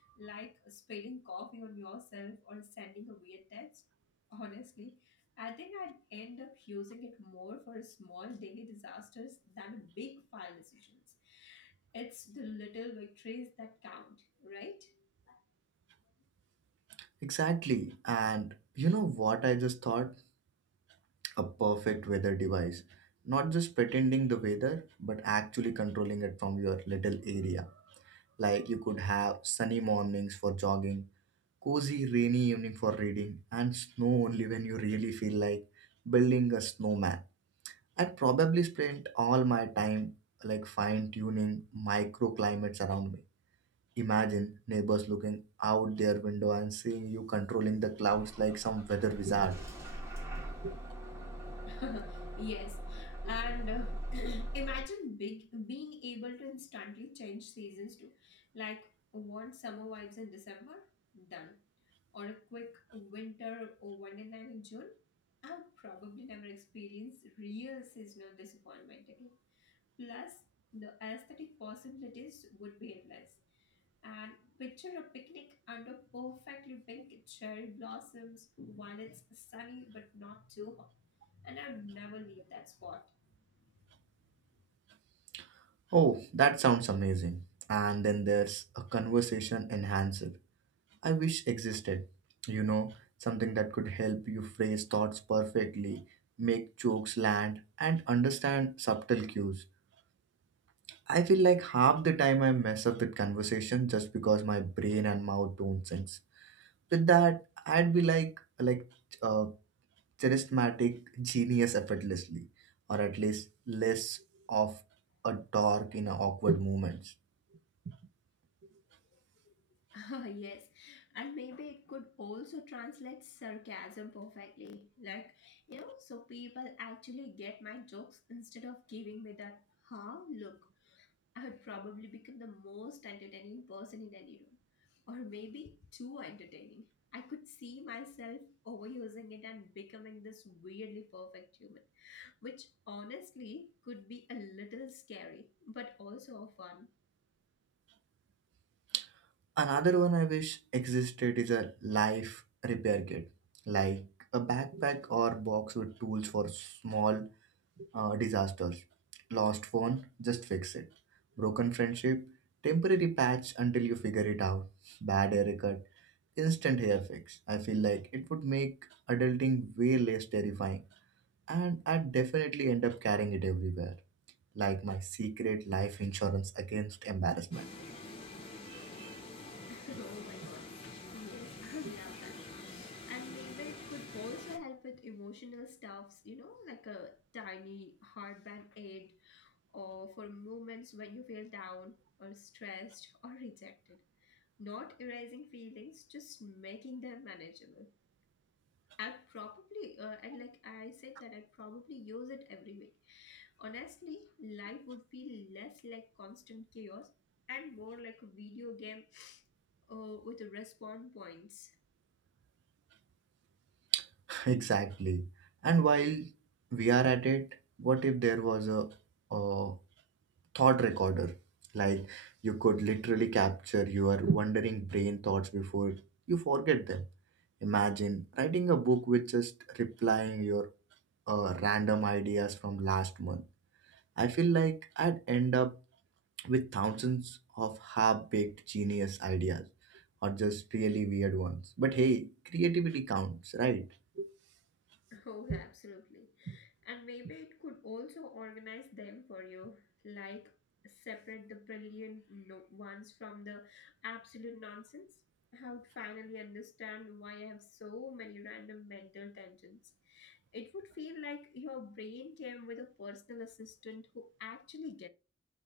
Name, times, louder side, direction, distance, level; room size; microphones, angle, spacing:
voice 1, 0.2-3.8 4.3-15.4 50.2-50.3 51.2-60.9 61.1-61.6 62.1-65.0 65.4-69.4 69.6-70.4 70.7-73.3 74.0-80.9 81.3-83.1 119.4-119.5 119.9-131.1 131.3-134.6 135.1-146.9 179.7-197.9 199.0-207.1 207.5-209.4 209.9-211.7 245.1-250.5 250.8-255.1 255.5-259.8 260.1-265.1, left 5 dB, 60° left, 0.4 m, -46 dB
voice 2, 17.2-20.2 21.2-22.8 23.3-27.7 28.4-31.0 31.6-35.6 36.1-37.2 38.0-40.2 40.4-43.2 44.0-49.6 50.6-50.8 85.3-85.5 85.9-87.4 87.7-90.4 91.0-92.0 92.4-96.0 96.4-99.6 101.1-106.2 106.9-108.3 108.6-108.9 109.2-109.6 110.2-112.5 112.9-114.2 114.5-114.8 115.2-117.1 148.9-149.1 149.6-153.3 153.7-154.1 154.3-157.3 157.8-158.8 159.3-160.9 161.4-162.3 162.6-165.8 166.4-168.7 169.1-170.8 171.5-174.0 174.6-177.7 178.7-179.2 213.9-215.2 215.6-216.3 216.7-217.5 217.8-218.9 219.3-219.8 220.5-221.4 221.7-226.0 226.3-227.1 227.6-230.7 231.3-233.5 234.2-235.8 236.4-239.7 240.2-243.9 244.2-244.3 245.5-245.6 246.5-246.6, right 6 dB, 65° right, 0.3 m, -31 dB
Bus / Engine starting, 48.1-54.8, right 1 dB, 15° right, 1.0 m, -41 dB
sound 1, 177.5-184.6, left 2 dB, 30° left, 0.7 m, -47 dB
5.1 x 2.7 x 3.4 m
head